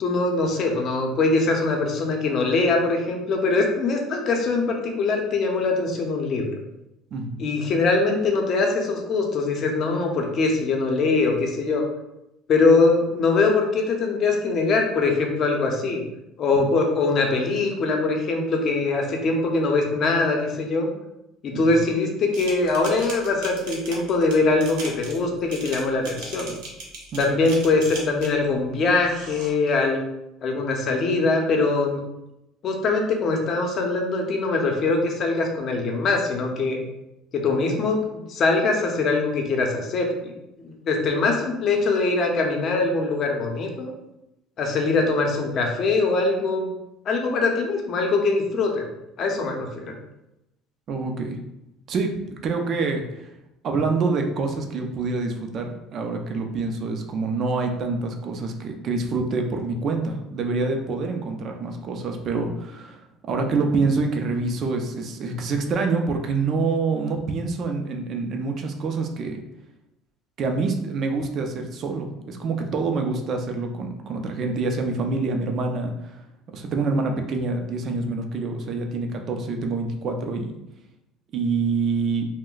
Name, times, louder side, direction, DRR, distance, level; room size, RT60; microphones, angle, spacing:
voice 1, 0.0-6.5 7.4-11.8 12.5-16.0 16.4-20.9 21.4-26.5 27.2-30.0 30.4-32.0 32.6-36.8 37.3-38.0 38.3-43.9 44.6-46.7 47.0-48.8 49.2-49.9, left 3 dB, 50° left, 2 dB, 0.6 m, -22 dB
sound 1, 22.3-28.5 29.0-29.5, right 2 dB, 85° right, 0.8 m, -38 dB
voice 2, 50.9-51.4 51.9-53.3 53.6-55.6 55.9-69.4 70.4-76.2 76.5-80.5 81.3-82.3, right 3 dB, 50° right, 4 dB, 0.4 m, -26 dB
2.2 x 2.1 x 3.8 m, 0.89 s
supercardioid pair, 95°, 0 cm